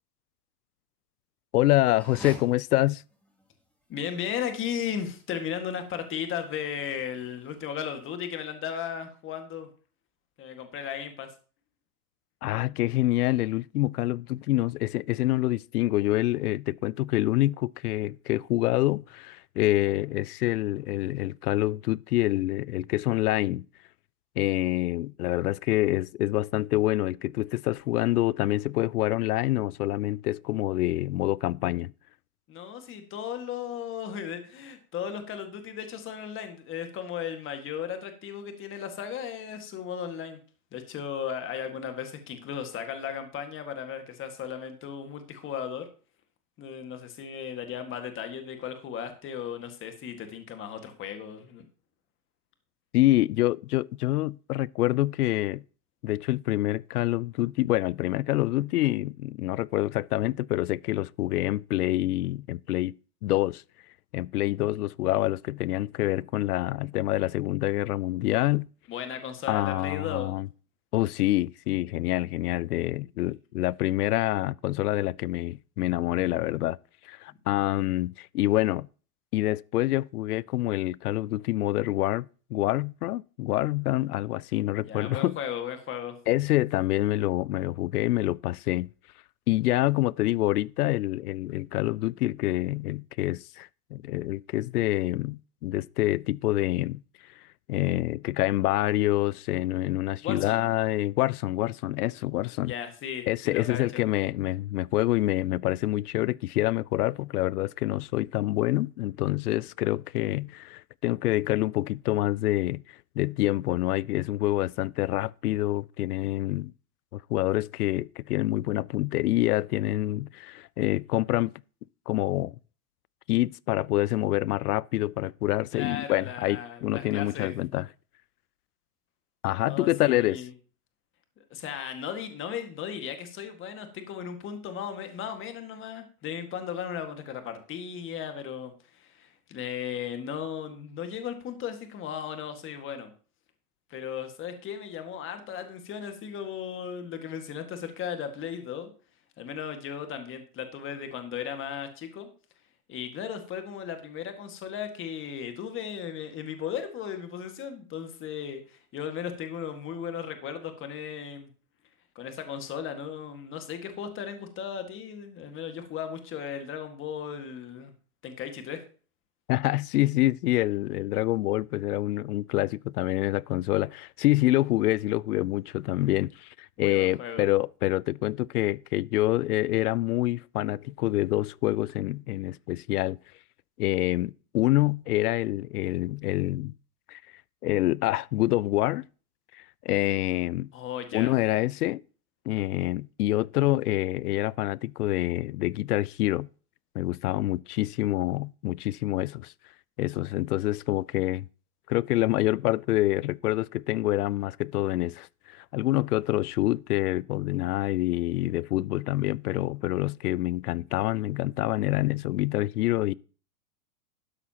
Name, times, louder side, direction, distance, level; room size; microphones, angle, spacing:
voice 1, 1.5-3.0 12.4-23.6 24.4-31.9 52.9-55.6 56.0-62.9 63.2-63.6 64.1-68.7 69.5-70.5 70.9-76.8 77.0-78.9 79.3-85.4 86.3-88.9 89.5-97.0 97.7-102.7 103.3-116.7 117.1-121.5 122.1-122.5 123.3-127.9 129.4-130.4 169.5-183.2 183.8-186.8 187.1-187.2 187.6-189.1 189.5-190.7 191.1-192.0 192.5-196.5 196.9-199.5 200.0-201.5 201.9-213.1, left 16 dB, 80° left, 0.5 m, -26 dB
sound 1, 1.9-8.0, equal, 5° left, 2.4 m, -50 dB
voice 2, 3.9-9.7 10.4-11.3 32.5-40.4 40.7-45.9 46.6-51.7 68.9-70.4 77.3-77.6 84.8-86.2 100.2-100.6 102.6-104.1 125.7-127.5 129.6-130.5 131.5-143.1 143.9-148.9 149.4-152.3 152.9-161.5 162.2-167.9 168.2-168.8 176.8-177.5 190.7-191.3, left 8 dB, 25° left, 1.8 m, -36 dB
12.5 x 9.7 x 2.9 m
hypercardioid pair, 130°, 45 cm